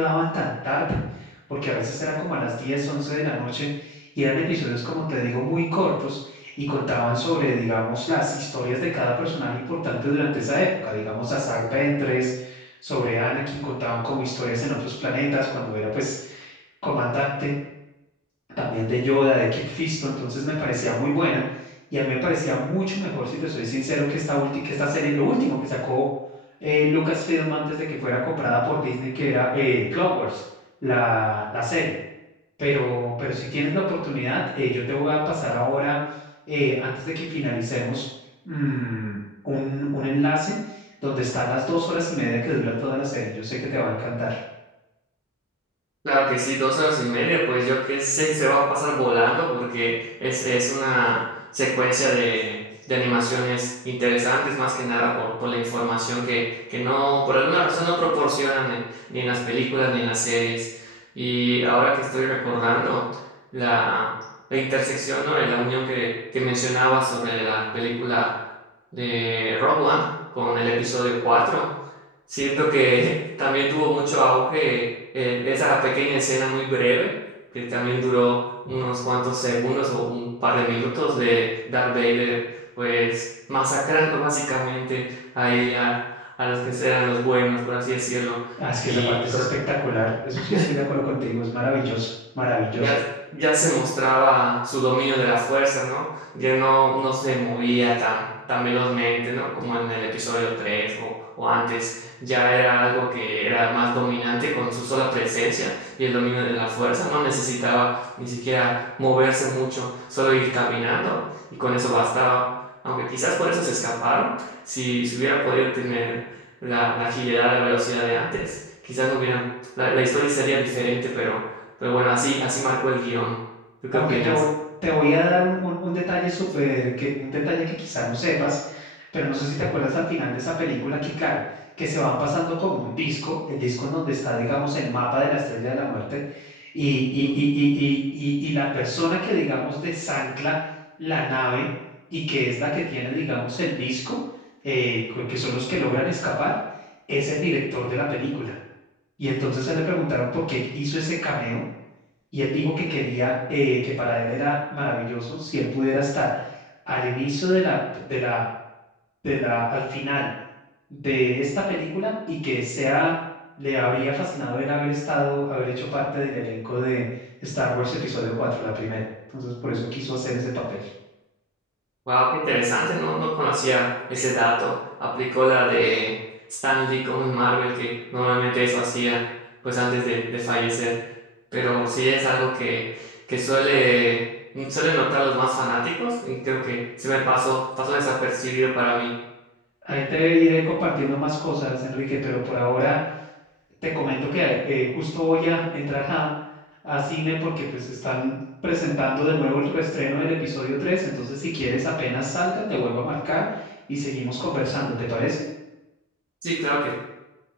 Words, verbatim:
daban tan tarde, porque a veces eran como a las diez once de la noche y eran episodios, como te digo, muy cortos y contaban sobre, digamos, las historias de cada personaje importante durante esa época, digamos, a Zack Ventress, sobre Anakin, contaban como historias en otros planetas cuando era pues comandante, también de Yoda, de Kit Fisto, entonces me parecía muy buena y a mí me parecía mucho mejor, si te soy sincero, que esta, ulti- que esta serie, lo último que sacó eh, Lucasfilm antes de que fuera comprada por Disney, que era eh, Clone Wars, la, la serie. Pero, pero si tienes la oportunidad, eh, yo te voy a pasar ahora, eh, antes de que finalicemos, mm, un, un enlace donde están las dos horas y media que dura toda la serie. Yo sé que te va a encantar. Claro que sí, dos horas y media, pues yo que sé, se va a pasar volando porque es, es una secuencia de, de animaciones interesantes, más que nada por, por la información que, que no, por alguna razón no proporcionan en- ni en las películas ni en las series. Y ahora que estoy recordando la, la intersección, ¿no? De la unión que, que mencionaba sobre la película de Rogue One con el episodio cuatro. Siento que también tuvo mucho auge eh, esa pequeña escena muy breve, que también duró unos cuantos segundos o un par de minutos de Darth Vader, pues masacrando básicamente ahí a, a los que eran los buenos, por así decirlo. Ah, es que esa Y parte es creo espectacular. Eso sí estoy de acuerdo contigo. Es maravilloso, ya, maravilloso. ya se mostraba su dominio de la fuerza, ¿no? Ya no, no se movía tan, tan velozmente, ¿no? Como en el episodio tres o, o antes. Ya era algo que era más dominante con su sola presencia y el dominio de la fuerza. No necesitaba ni siquiera moverse mucho, solo ir caminando y con eso bastaba. Aunque quizás por eso se escaparon. Si, si hubiera podido tener la, la agilidad, la velocidad de antes, quizás no hubieran, la, la historia sería diferente, pero pero bueno, así, así marcó el guión. ¿Tú qué Aunque te, vo- opinas? te voy a dar un, un- un detalle súper, que, un detalle que quizá no sepas, pero no sé si te acuerdas al final de esa película, que claro, que se van pasando como un disco, el disco en donde está, digamos, el mapa de la Estrella de la Muerte, y, y, y, y, y, y, y la persona que, digamos, desancla la nave y que es la que tiene, digamos, el disco, eh, que que son los que logran escapar, es el director de la película. Y entonces a él le preguntaron por qué hizo ese cameo y él dijo que quería, eh, que para él era maravilloso si él pudiera estar al inicio de la, de la, de la, al final de esta película y que sea, le habría fascinado él haber estado, haber hecho parte del elenco de Star Wars Episodio cuatro, la primera. Entonces por eso quiso hacer ese papel. Wow, qué interesante, no, no conocía ese dato. Aplicó la de Stan Lee como en Marvel, que normalmente eso hacía pues antes de, de fallecer. Pero sí es algo que, que suele, suele notar los más fanáticos y creo que se me pasó, pasó desapercibido para mí. Ahí te iré compartiendo más cosas, Enrique, pero por ahora te comento que eh, justo voy a entrar a, a cine porque pues están presentando de nuevo el reestreno del episodio tres. Entonces si quieres apenas salga, te vuelvo a marcar y seguimos conversando, ¿te parece? Sí, claro que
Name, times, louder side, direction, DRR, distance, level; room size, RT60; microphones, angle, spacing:
voice 1, 0.0-16.6 16.8-17.5 18.6-26.0 26.6-30.4 30.8-32.0 32.6-36.0 36.5-38.0 38.4-39.2 39.4-44.4 88.6-92.1 92.3-92.9 123.9-124.5 124.8-140.5 141.0-141.7 142.1-144.2 144.6-146.6 147.1-148.5 149.2-151.6 152.3-156.5 156.9-158.5 159.2-160.3 160.9-163.1 163.6-169.0 169.3-170.9 189.8-193.1 193.8-196.3 196.8-198.3 198.6-205.4, left 1 dB, 25° left, -12 dB, 0.8 m, -24 dB
voice 2, 46.0-51.2 51.5-63.2 63.5-64.1 64.5-68.3 68.9-70.1 70.3-71.7 72.3-74.9 75.1-77.1 77.5-78.4 78.6-82.4 82.8-88.6 88.8-89.4 90.5-90.7 92.8-93.0 93.3-101.1 101.4-111.2 111.6-112.5 112.8-118.6 118.9-119.4 119.8-123.3 123.9-124.3 137.2-137.3 172.1-176.1 176.6-179.2 179.6-180.9 181.5-184.2 184.5-189.1 206.4-206.9, right 1 dB, 20° right, -10 dB, 0.7 m, -22 dB
3.2 x 2.8 x 2.9 m, 0.93 s
head